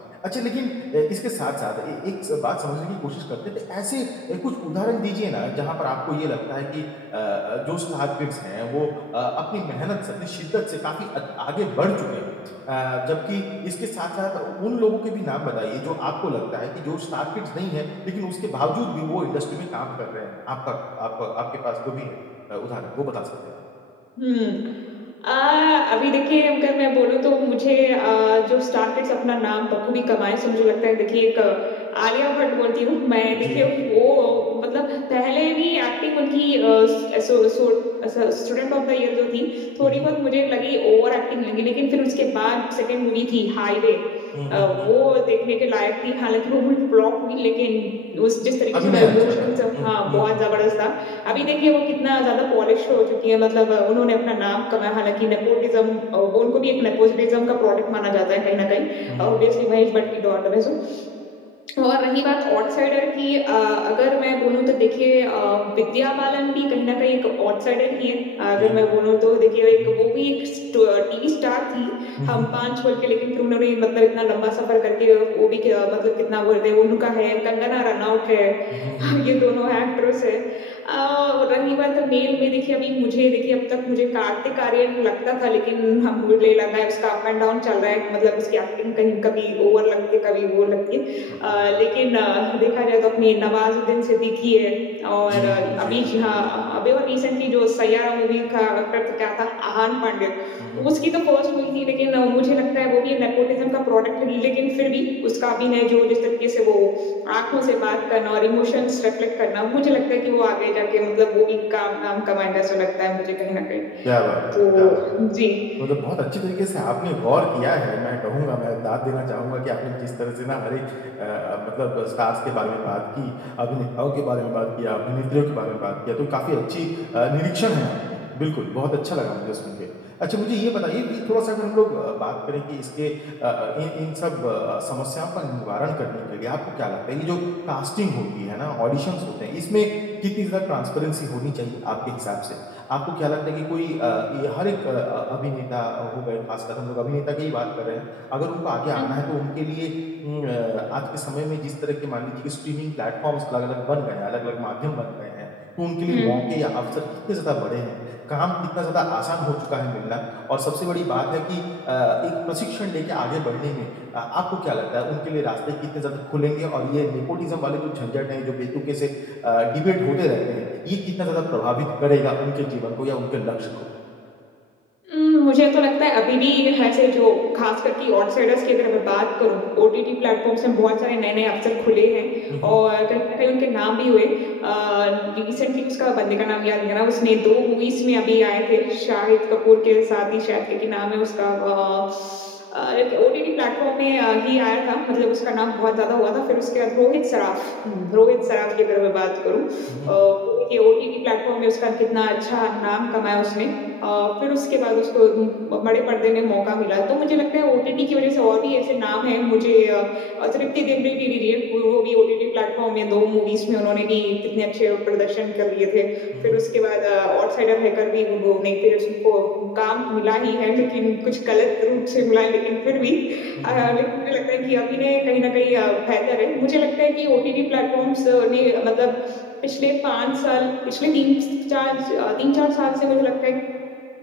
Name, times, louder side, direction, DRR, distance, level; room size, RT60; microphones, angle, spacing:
voice 1, 0.2-3.4 3.7-6.8 7.1-11.1 11.4-12.2 12.7-22.2 22.5-23.2 33.4-33.6 39.8-40.0 44.3-44.9 48.7-49.5 49.7-50.4 51.3-51.5 59.1-59.3 68.6-68.7 69.8-69.9 72.2-72.5 78.7-79.2 91.4-91.5 95.3-95.5 95.8-96.0 96.4-96.5 100.6-100.8 114.0-115.1 115.8-137.4 137.7-139.9 140.2-142.4 142.7-148.0 148.3-149.9 150.2-155.5 155.8-163.9 164.1-173.8 182.5-182.7 200.0-200.1 216.3-216.6 223.6-223.9, left 1 dB, 15° left, -5 dB, 0.9 m, -25 dB
voice 2, 24.2-24.9 25.2-44.0 44.5-61.0 61.8-106.9 107.2-114.1 114.5-115.6 149.0-149.1 156.1-156.3 175.1-203.7 204.0-233.6, left 4 dB, 75° left, 2 dB, 1.2 m, -19 dB
16.5 x 5.5 x 2.8 m, 2.4 s
cardioid pair, 90°, 20 cm